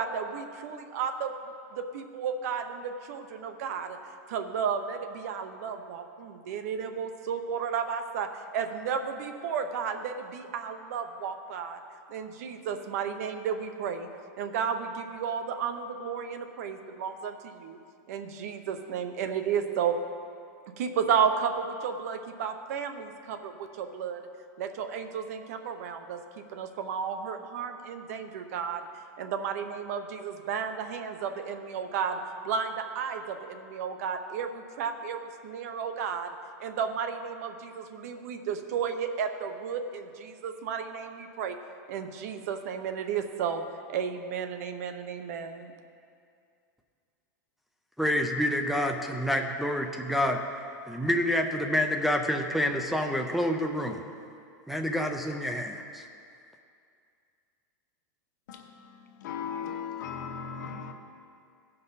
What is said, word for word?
that we truly are the, the people of God and the children of God to love. Let it be our love walk. As never before, God, let it be our love walk, God. In Jesus' mighty name that we pray. And God, we give you all the honor, the glory, and the praise belongs unto you. In Jesus' name, and it is so. Keep us all covered with your blood. Keep our families covered with your blood. Let your angels encamp around us, keeping us from all hurt, harm, and danger, God. In the mighty name of Jesus, bind the hands of the enemy, oh God. Blind the eyes of the enemy, oh God. Every trap, every snare, oh God. In the mighty name of Jesus, we, we destroy it at the root. In Jesus' mighty name we pray. In Jesus' name, and it is so. Amen and amen and amen. Praise be to God tonight. Glory to God. And immediately after the man of God finishes playing the song, we'll close the room. Man of God is in your hands.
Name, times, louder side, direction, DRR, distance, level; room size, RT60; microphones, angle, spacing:
voice 1, 0.0-1.3 1.7-4.0 4.3-11.8 12.1-14.1 14.4-17.8 18.1-20.0 20.8-24.2 24.6-28.8 29.2-36.3 36.6-41.6 41.9-43.6 43.9-45.7, right 7 dB, 55° right, 8 dB, 0.7 m, -33 dB
voice 2, 48.0-50.4 50.9-54.1 54.7-56.1, left 1 dB, ahead, 2 dB, 0.3 m, -28 dB
voice 3, 59.2-60.9, left 7 dB, 80° left, 4 dB, 1.1 m, -36 dB
16.5 x 5.5 x 4.0 m, 2.4 s
supercardioid pair, 170°, 10 cm